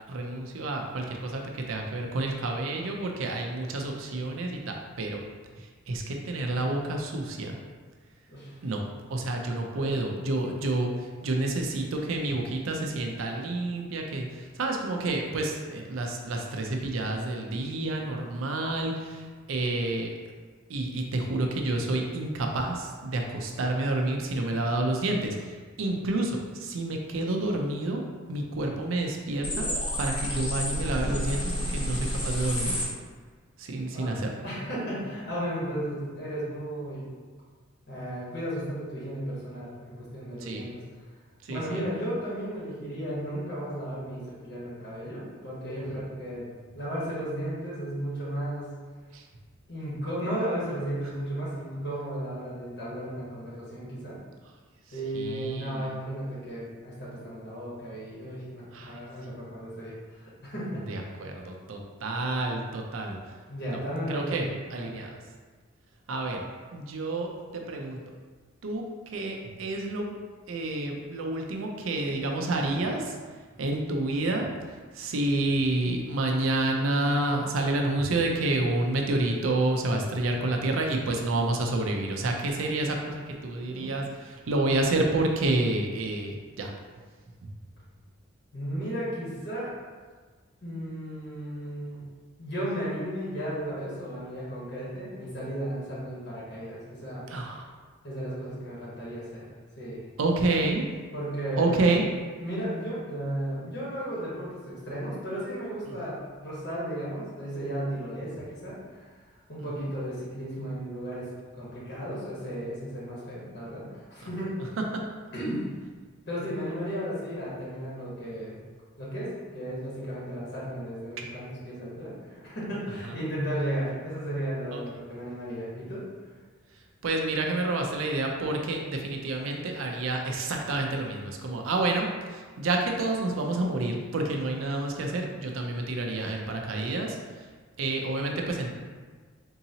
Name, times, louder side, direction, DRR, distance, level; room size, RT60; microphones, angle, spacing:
voice 1, 0.1-5.2 5.9-7.6 8.6-8.8 9.1-20.1 20.7-28.0 28.3-32.9 33.6-34.3 40.4-40.6 41.4-41.6 45.8-46.0 49.1-49.2 55.1-55.9 58.7-58.9 60.9-63.2 63.7-63.8 64.1-65.1 66.1-66.4 66.7-68.0 68.6-68.8 69.1-70.1 70.5-73.1 73.6-74.5 74.9-86.7 87.4-87.5 97.3-97.6 100.2-100.9 101.6-102.0 105.9-106.0 109.6-109.7 114.8-115.0 124.7-124.8 127.0-137.2 137.8-138.7, right 2 dB, 90° right, 2 dB, 0.5 m, -29 dB
sound 1, 29.4-32.9, left 1 dB, 25° left, 0.6 m, -30 dB
voice 2, 34.4-37.1 37.9-40.7 41.5-46.5 46.7-48.7 49.7-54.2 54.9-61.1 63.5-64.4 64.7-64.9 83.7-84.1 88.5-89.7 90.6-92.1 92.4-97.2 98.0-99.5 99.8-100.0 101.1-101.9 102.4-106.1 106.4-109.1 109.5-111.3 111.6-114.5 115.3-115.6 116.3-118.6 119.0-126.0, right 1 dB, 55° left, -8 dB, 1.1 m, -34 dB
3.8 x 2.7 x 2.8 m, 1.5 s
head